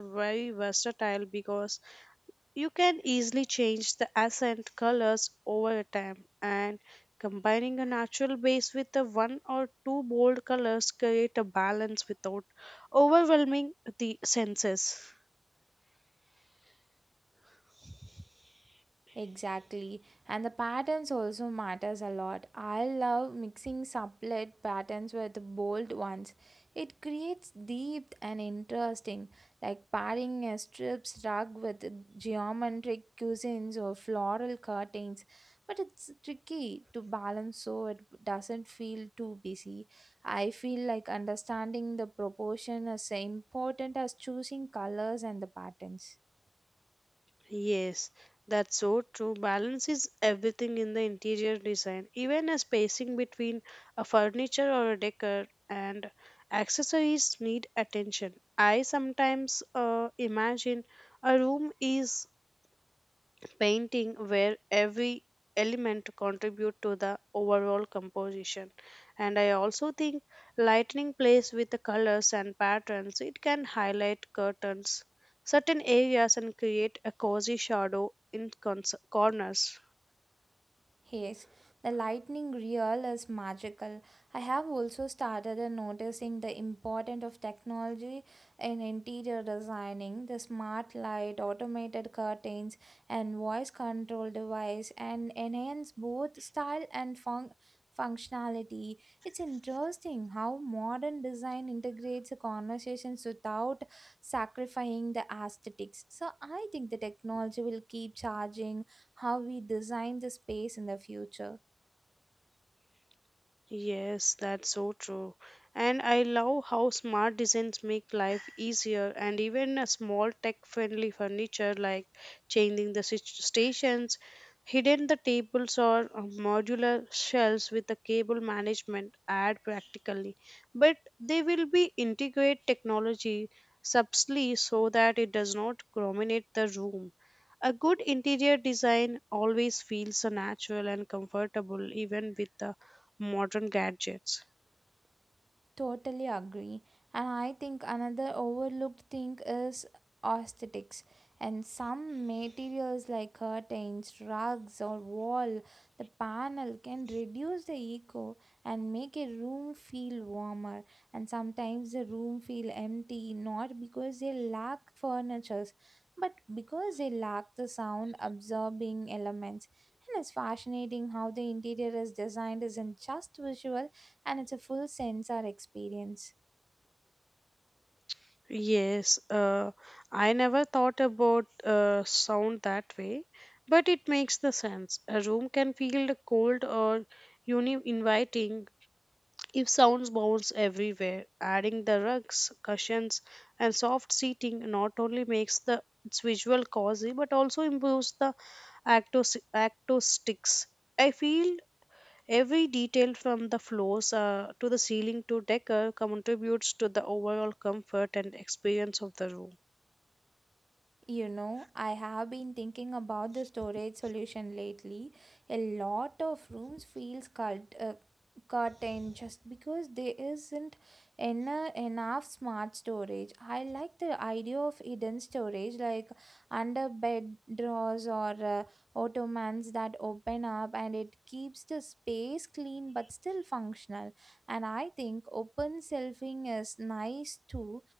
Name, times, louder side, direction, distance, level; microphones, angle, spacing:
voice 1, 0.0-2.1 2.6-6.2 6.4-13.7 14.0-15.1 17.8-17.9 47.5-48.1 48.5-56.1 56.5-62.2 63.6-65.2 65.6-75.0 75.5-76.9 77.2-79.8 113.7-133.5 133.8-137.1 137.6-142.7 143.2-144.4 178.5-188.7 189.5-195.8 196.1-200.6 201.0-201.6 202.3-209.5, equal, 5° right, 1.2 m, -30 dB
voice 2, 19.2-46.1 81.1-81.4 81.8-97.5 98.0-111.6 145.8-146.8 147.1-149.9 150.2-158.3 158.6-169.7 170.1-176.3 211.1-218.0 218.5-237.8, right 3 dB, 45° right, 2.4 m, -37 dB
wide cardioid pair, 90°, 0 cm